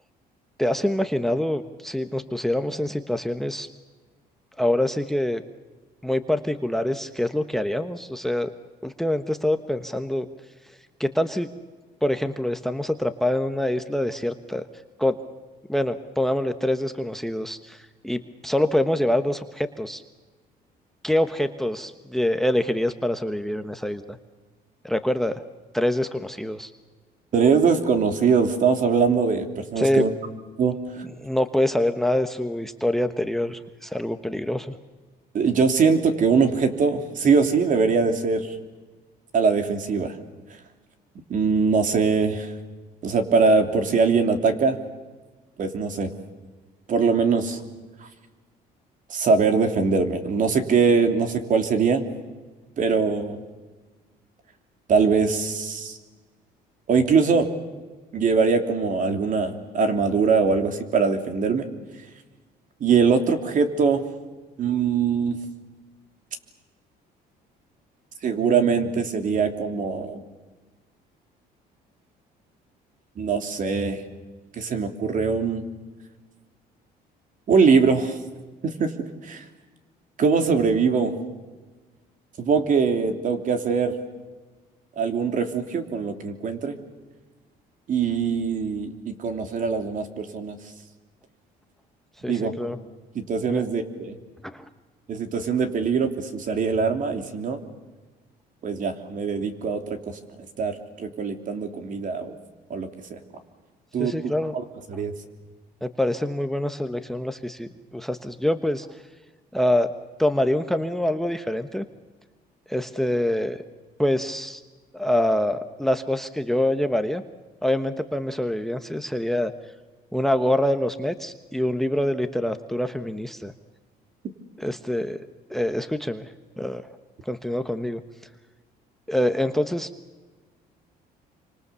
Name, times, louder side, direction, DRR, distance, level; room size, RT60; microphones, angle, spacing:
voice 1, 0.6-3.7 4.6-5.4 6.0-8.5 8.8-10.3 10.7-11.5 12.0-14.6 15.0-15.2 15.7-20.0 21.0-24.0 24.8-25.4 25.7-26.7 29.8-30.0 31.2-34.8 92.2-92.8 93.5-93.6 94.4-94.7 104.0-104.5 105.8-109.0 109.5-109.9 110.2-111.8 112.7-113.6 114.0-114.6 114.9-117.2 117.6-119.5 120.1-123.5 124.6-125.2 125.5-126.8 127.2-128.0 129.1-129.9, left 1 dB, ahead, 10 dB, 1.2 m, -25 dB
voice 2, 27.3-30.1 30.6-31.0 35.3-38.5 39.3-40.1 41.3-42.5 43.0-44.8 45.6-46.1 46.9-47.6 49.1-52.0 52.8-53.4 54.9-56.0 56.9-57.5 58.1-61.7 62.8-64.0 64.6-65.4 68.2-70.2 73.2-74.0 74.6-75.6 77.5-78.2 78.6-78.9 79.2-79.4 80.2-81.1 82.4-83.9 85.0-86.7 87.9-90.6 92.3-92.5 93.1-94.1 95.1-97.6 98.6-100.2 100.6-102.3 102.7-103.2 103.9-104.1 104.9-105.1, right 5 dB, 50° right, 6 dB, 3.2 m, -22 dB
28.0 x 25.5 x 7.0 m, 1.3 s
cardioid pair, 110°, 17 cm